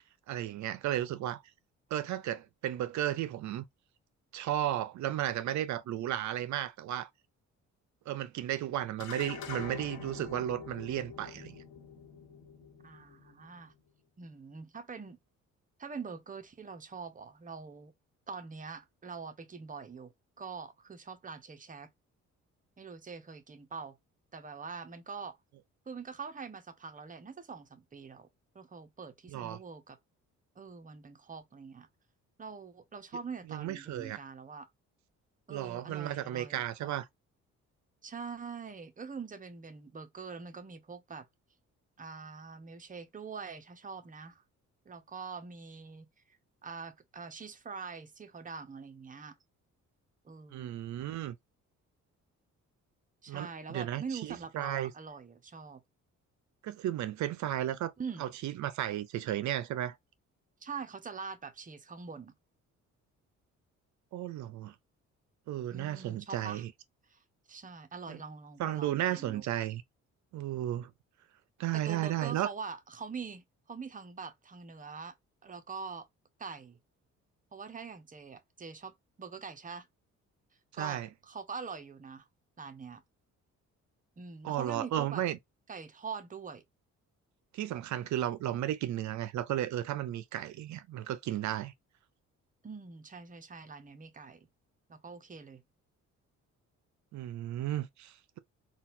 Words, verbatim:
อะไรอย่างเงี้ยก็เลยรู้สึกว่าเออถ้าเกิดเป็นเบอร์เกอร์ที่ผมชอบแล้วมันอาจจะไม่ได้แบบหรูหราอะไรมากแต่ว่าเออมันกินได้ทุกวันอะมันไม่ได้มันไม่ได้รู้สึกว่ารสมันเลี่ยนไปอะไรเงี้ยอ่าอืมถ้าเป็นถ้าเป็นเบอร์เกอร์ที่เราชอบอ๋อเราตอนเนี้ยเราอะไปกินบ่อยอยู่ก็คือชอบร้านเชคแชกไม่รู้เจเคยกินเปล่าแต่แบบว่ามันก็คือมันก็เข้าไทยมาสักพักแล้วแหละน่าจะสองสามปีแล้วเพราะเขาเปิดที่หรอเซ็นทรัลเวิลด์กับเออวันแบงคอกอะไรเงี้ยเราเราชอบตั้งแต่ตอนยังไม่เคอยู่อเมริยอ่ะกาแล้วว่าเออหรอมันอร่อยมาจากอเมริอร่อยกาใช่ป่ะใช่ก็คือมันจะเป็นเป็นเบอร์เกอร์แล้วมันก็มีพวกแบบอ่ามิลค์เชคด้วยถ้าชอบนะแล้วก็มีอ่าอ่าชีสฟรายที่เขาดังอะไรอย่างเงี้ยเอออืมใช่มันแล้วแบบเดี๋ยวนะชีสไม่รู้สำหรับเราฟรายอะอร่อยอะชอบก็คือเหมือนเฟรนช์ฟรายแล้วก็อืมเอาชีสมาใส่เฉยๆเนี่ยใช่ไหมใช่เขาจะราดแบบชีสข้างบนอะโอ้เหรอเอออืมน่าสนใจชอบปะใช่อร่อยลองลองไปลอฟังดูงไปกินดู น่าสนใจเออได้แต่ตัวได้เบอร์เกอร์ได้แล้วเขาอะเขามีเขามีทั้งแบบทั้งเนื้อแล้วก็ไก่เพราะว่าถ้าอย่างเจอะเจชอบเบอร์เกอร์ไก่ใช่ปะใช่ก็เขาก็อร่อยอยู่นะร้านเนี้ยอืมแล้อ๋อเหรอวเขาก็จะมีเออไม่ พวกแบบไก่ทอดด้วยที่สำคัญคือเราเราไม่ได้กินเนื้อไงเราก็เลยเออถ้ามันมีไก่อย่างเงี้ยมันก็กินได้อืมใช่ใช่ใช่ร้านเนี้ยมีไก่แล้วก็โอเคเลยอืม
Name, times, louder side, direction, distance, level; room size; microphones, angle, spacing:
voice 1, 0.3-1.4 1.9-3.6 4.3-7.1 8.1-11.6 29.3-29.6 33.5-34.2 35.5-37.1 50.5-51.4 53.3-54.9 56.6-57.9 58.2-60.0 64.1-64.7 65.5-66.7 68.1-68.2 68.6-69.8 70.3-70.9 71.6-72.5 80.8-81.1 84.4-85.4 87.5-91.7 97.1-98.4, right 12 dB, 70° right, 0.5 m, -34 dB
sound 1, 9.0-13.6, left 6 dB, 85° left, 1.4 m, -45 dB
voice 2, 12.8-13.7 14.2-15.2 15.8-17.9 18.3-21.9 22.8-24.0 24.3-25.4 25.9-28.3 28.5-30.0 30.6-31.9 32.4-34.7 35.5-37.0 38.0-41.3 42.0-44.4 44.8-46.1 46.6-49.4 50.2-50.8 53.2-55.8 58.0-58.2 60.6-62.3 65.7-66.6 67.1-67.2 67.5-69.4 71.7-75.1 75.4-76.1 76.4-76.8 77.5-79.9 80.7-82.3 82.6-83.0 84.2-85.2 85.7-86.6 92.6-94.5 94.9-95.6, right 5 dB, 25° right, 0.8 m, -44 dB
3.9 x 2.3 x 2.6 m
cardioid pair, 90°, 30 cm